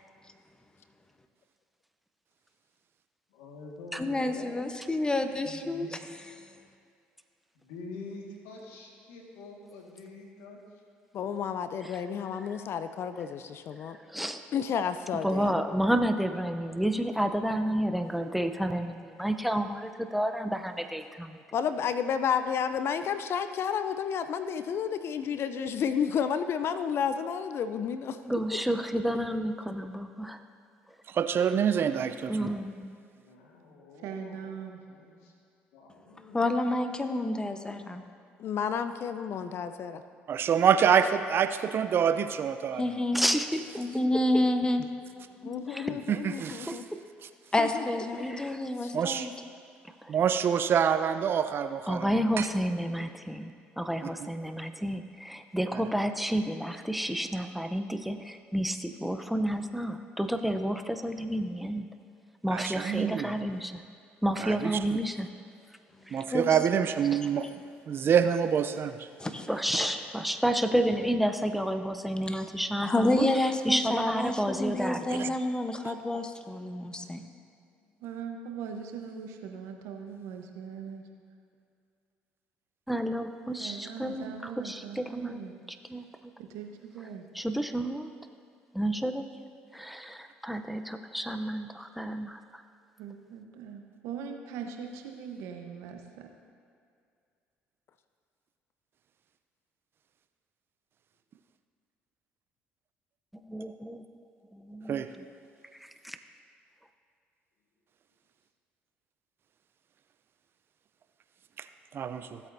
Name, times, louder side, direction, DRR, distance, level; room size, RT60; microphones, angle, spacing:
voice 1, 3.3-4.5 5.4-5.9 7.5-10.6 11.1-11.3 33.1-34.4 34.8-35.3 35.7-36.4 77.8-77.9, left 3 dB, 80° left, 0 dB, 1.7 m, -46 dB
voice 2, 4.0-5.9 36.3-38.0 42.8-43.2 43.8-44.8 45.4-45.5 47.5-49.3 66.3-66.6 69.2-69.5 69.7-69.9 72.3-72.4 72.8-77.3, left 1 dB, 15° left, 7 dB, 0.9 m, -29 dB
voice 3, 11.1-14.0 14.5-15.5 21.5-28.2 38.4-40.0 45.4-46.8 47.6-48.2 48.8-49.2, left 7 dB, 55° left, 11 dB, 0.5 m, -31 dB
voice 4, 14.1-14.4 15.2-21.4 28.3-30.4 32.3-33.0 43.1-43.8 45.7-45.9 46.7-47.0 48.2-48.6 50.0-50.2 51.9-61.9 62.4-63.8 64.2-65.3 66.1-66.2 67.1-67.2 69.5-75.3 82.9-84.4 84.6-85.5 85.9-86.0 87.3-88.1 88.7-89.3 89.7-92.6 103.3-104.0 104.5-105.0 105.8-106.2, equal, ahead, 7 dB, 0.7 m, -30 dB
voice 5, 31.1-32.5 40.3-42.8 46.1-46.8 48.9-49.3 50.1-52.5 54.0-54.1 55.7-55.8 62.5-63.3 64.4-65.0 66.1-67.5 67.9-69.1 75.2-75.3 75.8-75.9 104.9-105.1 111.9-112.4, right 8 dB, 50° right, 10 dB, 0.5 m, -26 dB
voice 6, 34.0-34.8 78.0-81.0 83.6-85.5 86.4-87.3 93.0-96.3, right 7 dB, 75° right, 4 dB, 1.0 m, -41 dB
16.0 x 8.2 x 2.7 m, 2.4 s
hypercardioid pair, 65°, 5 cm